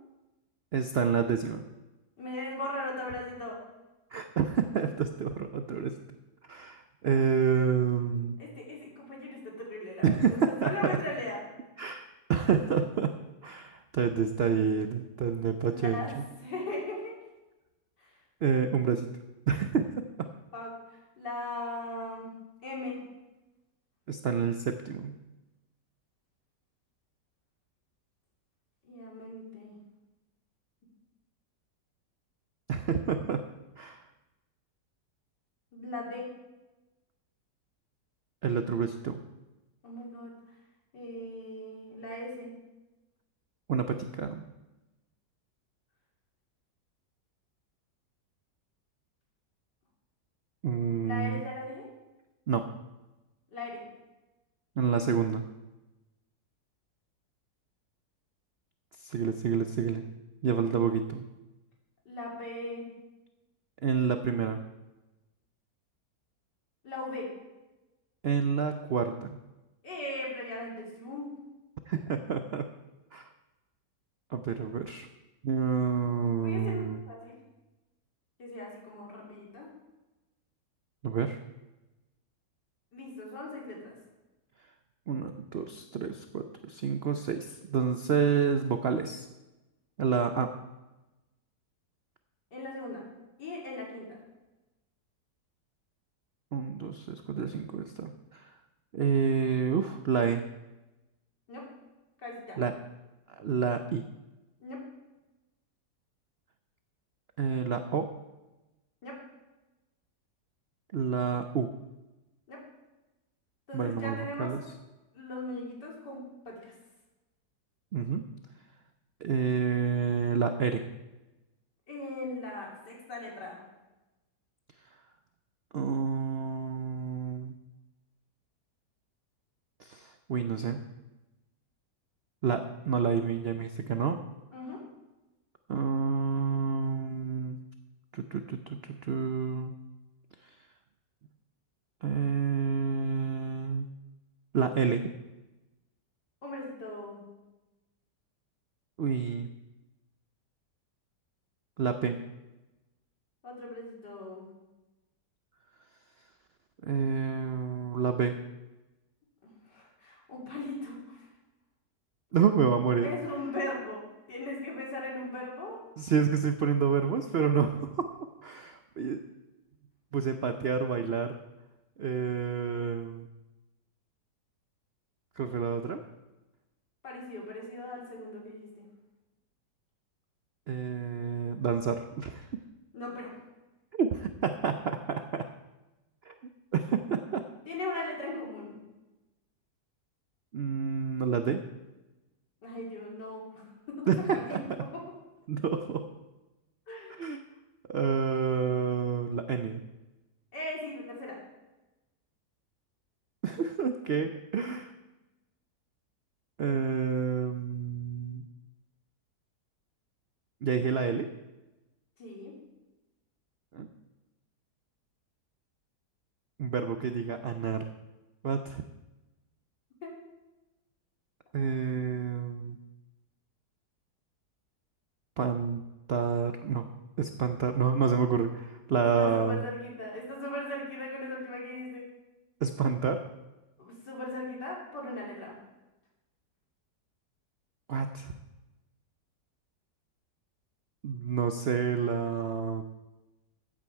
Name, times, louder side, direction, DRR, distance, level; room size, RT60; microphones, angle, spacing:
voice 1, 0.7-1.6 4.1-6.0 6.5-8.4 10.0-10.9 11.8-13.2 13.4-16.2 18.4-19.1 19.5-20.3 24.1-25.2 32.7-33.4 33.8-34.0 38.4-39.2 43.7-44.4 50.6-51.4 52.5-52.6 54.8-55.4 59.0-60.0 60.4-61.3 63.8-64.6 68.2-69.4 71.9-72.7 73.1-73.3 74.3-75.1 75.4-77.0 81.0-81.4 85.1-89.3 90.0-90.5 96.5-98.5 98.9-100.4 102.6-102.7 103.4-104.0 107.4-108.1 110.9-111.7 113.7-114.6 117.9-118.3 119.2-120.8 125.7-127.6 129.8-130.8 132.4-134.2 135.7-137.6 138.1-139.7 142.0-143.9 144.5-145.0 149.0-149.5 151.8-152.2 156.8-158.4 162.3-163.1 166.0-168.0 168.4-169.2 170.1-171.4 172.0-173.3 175.4-176.0 180.7-182.5 183.9-185.4 186.2-186.3 186.7-187.4 190.5-191.6 194.1-194.9 195.5-196.1 197.1-197.4 197.9-199.8 203.4-204.9 206.6-208.5 210.6-211.3 213.7-213.9 216.6-217.9 218.4-218.8 221.5-222.8 225.4-225.8 226.1-226.8 227.2-229.6 232.6-233.2 237.9-238.3 241.0-242.8, right 6 dB, 75° right, 8 dB, 0.5 m, -29 dB
voice 2, 2.2-3.6 8.4-11.4 15.6-17.1 18.0-18.1 20.5-20.7 21.2-22.3 22.6-23.0 28.8-29.8 35.7-36.3 39.8-40.3 40.9-42.5 50.9-51.9 53.5-53.8 62.1-62.9 66.8-67.3 69.8-71.3 76.4-77.4 78.4-79.7 82.9-84.0 92.5-93.0 93.4-94.2 101.5-101.7 102.2-102.6 104.6-104.8 109.0-109.2 112.5-112.6 113.7-114.5 115.1-116.7 121.9-123.6 134.5-134.8 146.4-147.2 153.4-154.4 159.4-161.3 163.0-165.8 177.0-178.9 182.9-183.4 187.7-188.8 192.6-194.6 194.9-195.0 196.9-197.3 200.5-201.4 212.2-212.5 220.0-220.1 221.8-221.9 229.0-232.1 233.8-235.5, left 1 dB, 75° left, -2 dB, 3.5 m, -38 dB
14.0 x 8.8 x 4.6 m, 1.0 s
omnidirectional pair, 1.8 m